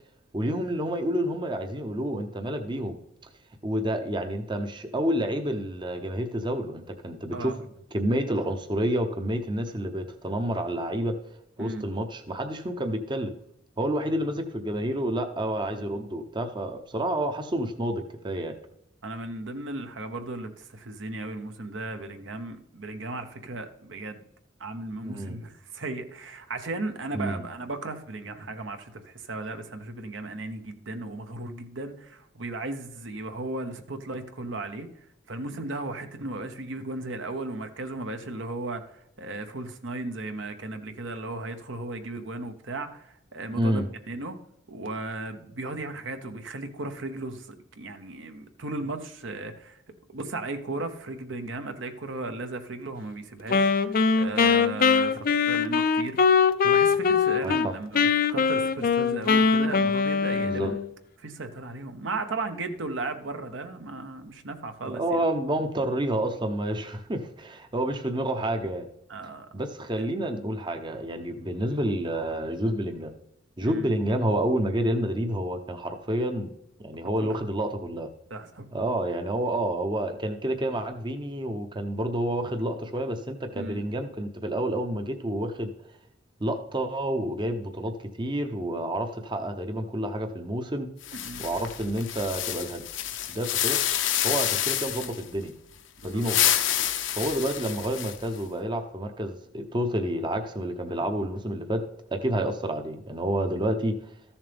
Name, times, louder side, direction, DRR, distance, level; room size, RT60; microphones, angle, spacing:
voice 1, 0.3-3.0 3.6-7.5 7.9-11.2 11.6-13.3 13.8-18.6 25.0-25.4 27.1-27.5 43.6-43.9 57.4-57.7 60.4-60.7 64.8-68.9 69.5-73.1 73.6-76.5 76.8-78.1 78.7-85.7 86.4-87.9 88.2-90.9 91.4-92.8 93.3-93.8 94.2-95.5 96.0-96.5 97.2-101.8 102.1-103.9, right 1 dB, 25° right, 7 dB, 0.7 m, -29 dB
voice 2, 19.0-24.2 24.6-34.9 35.3-44.4 44.7-49.8 50.1-60.7 61.2-65.2 69.1-69.5 70.0-70.2 73.6-73.9 77.0-77.4 78.3-78.7 83.5-83.8 91.1-91.4 96.0-96.2, right 2 dB, 70° right, 7 dB, 1.0 m, -36 dB
Wind instrument woodwind instrument, 53.5-57.7 57.9-60.9, left 5 dB, 45° left, 0.4 m, -22 dB
sound 1, 91.0-95.2 96.0-98.4, left 11 dB, 75° left, 0.8 m, -28 dB
13.5 x 7.2 x 3.5 m, 0.77 s
head